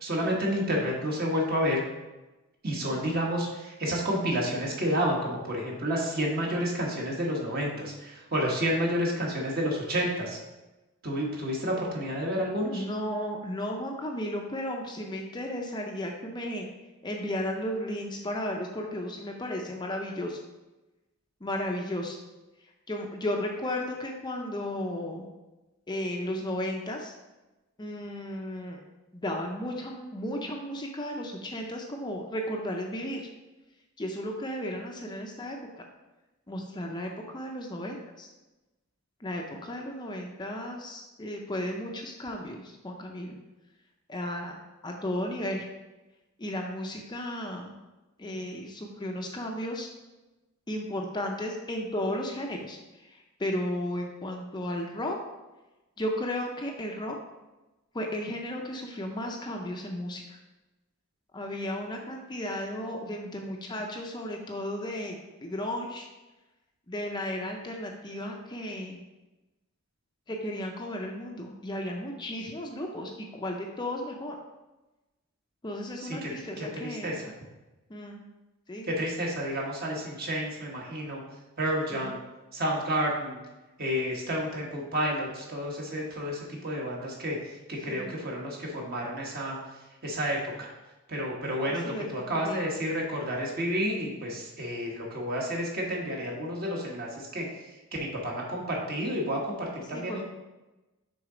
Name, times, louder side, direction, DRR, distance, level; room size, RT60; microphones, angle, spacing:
voice 1, 0.0-1.8 2.6-10.4 11.0-12.8 76.0-76.3 76.6-77.2 78.9-81.2 81.6-82.2 82.5-83.4 83.8-87.4 87.7-89.6 90.0-90.7 91.1-97.4 97.9-100.2, equal, 45° right, -2 dB, 1.5 m, -30 dB
voice 2, 12.6-16.7 17.0-20.4 21.4-22.2 22.9-25.2 25.9-27.1 27.8-28.8 29.1-33.2 34.0-35.6 36.5-38.3 39.2-43.4 44.1-44.6 44.8-45.7 46.4-47.7 48.2-49.9 50.7-52.8 53.4-55.2 56.0-57.1 57.9-60.2 61.3-66.1 66.9-69.0 70.3-74.3 75.6-77.2 77.9-78.2 78.7-78.9 81.9-82.1 87.9-88.1 91.6-92.6 99.9-100.2, left 1 dB, 20° left, 1 dB, 0.5 m, -34 dB
6.4 x 3.9 x 5.0 m, 1.1 s
head